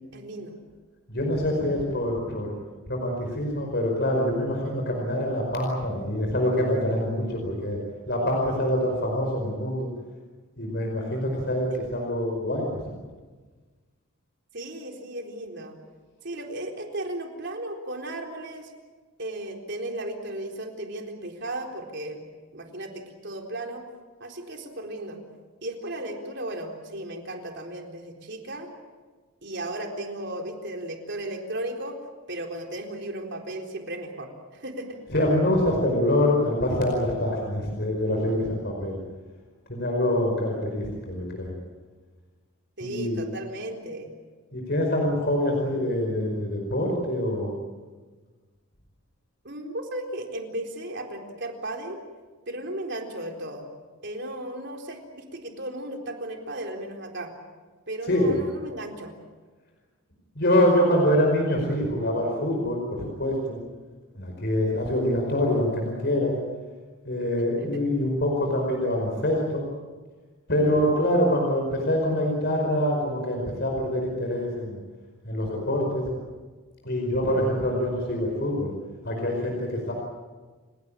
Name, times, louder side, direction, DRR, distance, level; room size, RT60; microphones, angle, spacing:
voice 1, 0.1-0.5 11.7-11.8 14.5-15.8 16.2-18.7 19.2-22.2 22.5-23.8 24.2-25.2 25.6-28.7 29.4-32.0 32.3-35.0 42.8-44.1 49.4-52.0 52.5-53.7 54.0-57.3 57.9-59.1 67.6-67.8, right 1 dB, 55° right, 2 dB, 4.0 m, -35 dB
voice 2, 1.1-2.5 2.9-7.8 8.1-9.9 10.6-12.8 35.1-39.0 39.7-41.5 42.8-43.2 44.5-47.6 58.1-58.3 60.4-63.6 64.2-66.3 67.0-69.6 70.5-74.8 75.2-76.1 76.8-78.7 79.0-79.9, left 1 dB, 50° left, 0 dB, 5.2 m, -25 dB
29.5 x 17.5 x 8.9 m, 1.4 s
head